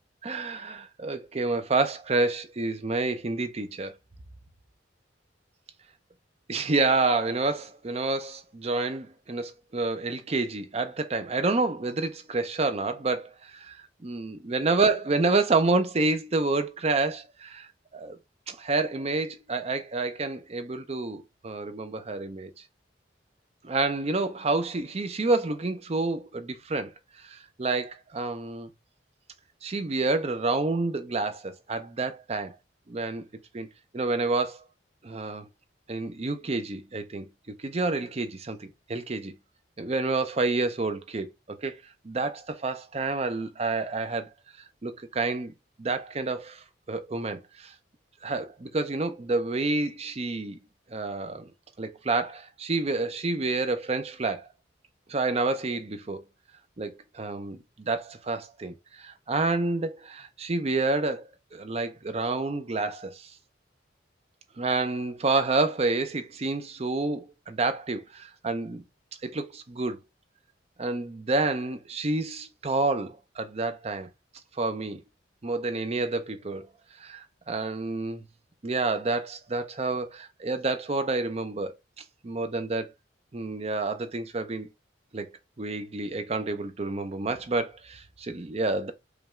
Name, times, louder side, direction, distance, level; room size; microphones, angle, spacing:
voice 1, 0.2-3.9 6.5-13.8 14.0-17.7 17.9-18.2 18.5-22.5 23.6-26.9 27.2-28.7 29.6-32.6 32.9-33.3 33.5-33.7 33.9-34.6 35.0-35.4 35.9-37.3 37.6-39.3 39.8-41.8 42.0-44.3 44.8-45.5 45.8-47.7 48.2-50.6 50.9-51.5 51.8-54.5 55.1-56.2 56.8-63.3 64.6-68.8 69.2-70.0 70.8-74.1 74.6-75.0 75.4-76.7 77.0-78.3 78.6-81.7 82.2-82.9 83.3-84.7 85.1-85.3 85.6-88.9, right 3 dB, 35° right, 0.6 m, -29 dB
5.0 x 2.3 x 3.1 m
head